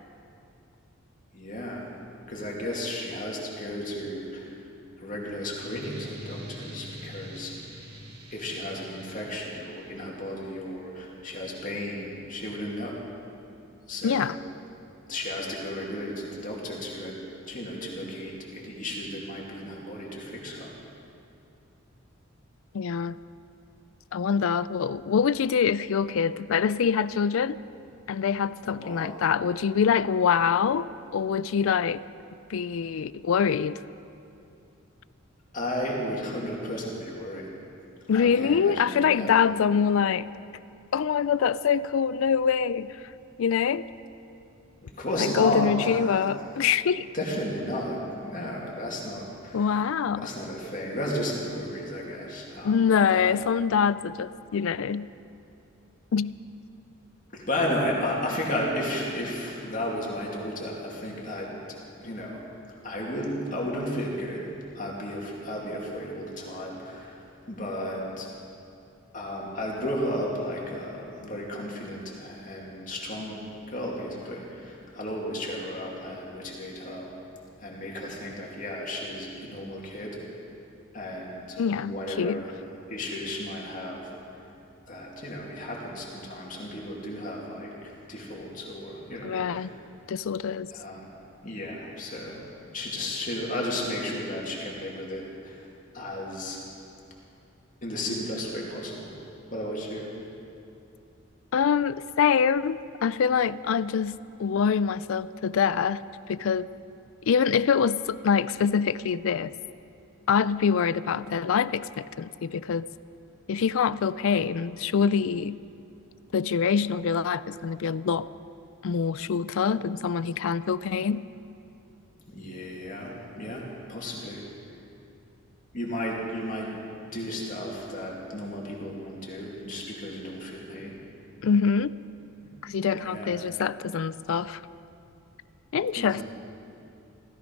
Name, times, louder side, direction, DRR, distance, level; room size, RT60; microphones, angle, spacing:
voice 1, 1.3-1.9 2.3-4.5 5.0-7.5 8.3-13.0 13.9-14.3 15.1-17.2 17.5-20.7 28.6-29.3 35.5-37.5 38.1-39.4 44.8-46.2 47.1-49.8 50.2-52.8 53.1-53.3 57.3-61.6 62.0-62.4 62.8-68.3 69.1-77.1 77.6-80.2 80.9-82.5 82.9-84.0 84.9-89.7 90.7-91.1 91.4-95.7 95.9-96.6 97.8-99.1 99.5-100.1 122.3-124.4 125.7-131.0 132.4-132.5 133.0-133.4 135.9-136.2, left 1 dB, 35° left, -3 dB, 2.5 m, -34 dB
sound 1, 5.6-10.0, right 1 dB, 45° right, 2.1 m, -44 dB
voice 2, 14.0-14.4 22.7-23.2 24.1-27.6 28.1-32.0 32.5-33.8 38.1-40.3 40.9-43.0 43.4-43.9 45.2-47.1 49.5-50.3 52.6-55.1 56.1-56.4 81.6-82.4 89.2-89.7 90.1-90.7 101.5-106.0 106.3-106.7 107.2-109.5 110.3-112.9 113.5-115.6 116.3-118.3 118.8-121.3 131.4-132.0 132.6-134.6 135.7-136.2, left 6 dB, 70° left, 17 dB, 0.4 m, -25 dB
16.5 x 14.5 x 5.3 m, 2.6 s
head